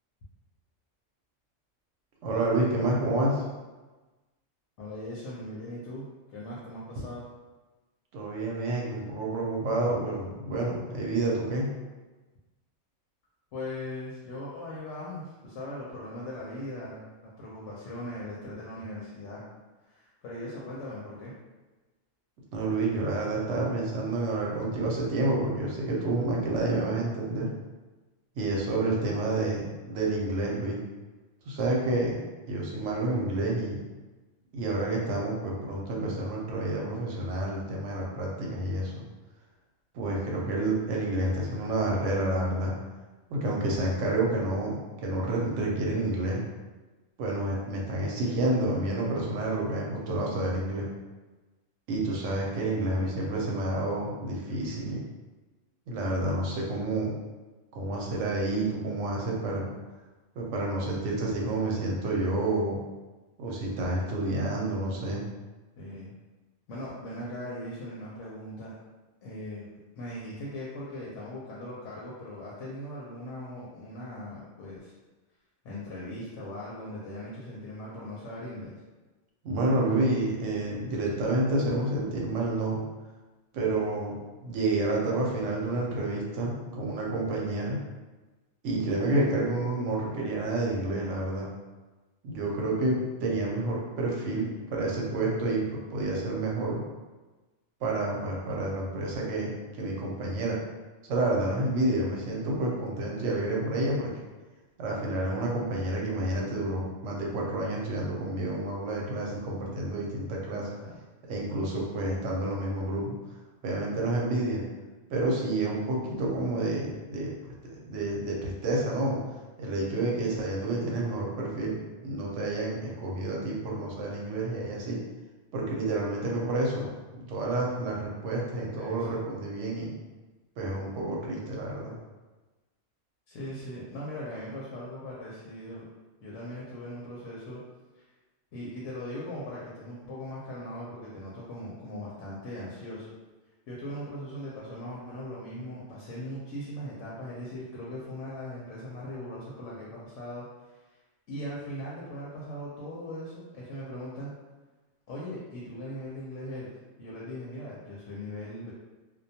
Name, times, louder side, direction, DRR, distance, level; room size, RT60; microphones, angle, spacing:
voice 1, 2.2-3.4 8.1-11.7 22.5-27.5 28.4-29.6 29.9-30.8 31.5-32.2 32.5-33.8 34.5-39.0 39.9-42.7 43.3-46.4 47.2-50.9 51.9-55.0 55.9-57.1 57.7-59.7 60.3-62.8 63.4-65.2 79.4-82.8 83.5-84.1 84.4-87.8 88.6-91.5 92.2-96.8 97.8-99.5 99.8-100.6 101.0-104.1 104.8-110.7 111.3-113.1 113.6-114.6 115.1-117.3 117.8-119.2 119.6-125.0 125.5-129.9 130.6-132.0, right 2 dB, 85° right, -2 dB, 1.0 m, -29 dB
voice 2, 4.8-7.2 13.5-17.0 17.4-19.4 19.8-21.3 65.8-66.1 66.7-68.8 69.2-69.7 70.0-74.9 75.6-78.8 110.6-111.0 128.7-129.2 133.3-135.8 136.2-137.6 137.9-138.0 138.5-143.1 143.7-150.4 151.3-154.3 155.1-156.7 157.0-158.7, left 1 dB, 90° left, -6 dB, 0.9 m, -39 dB
2.3 x 2.2 x 2.7 m, 1.2 s
omnidirectional pair, 1.2 m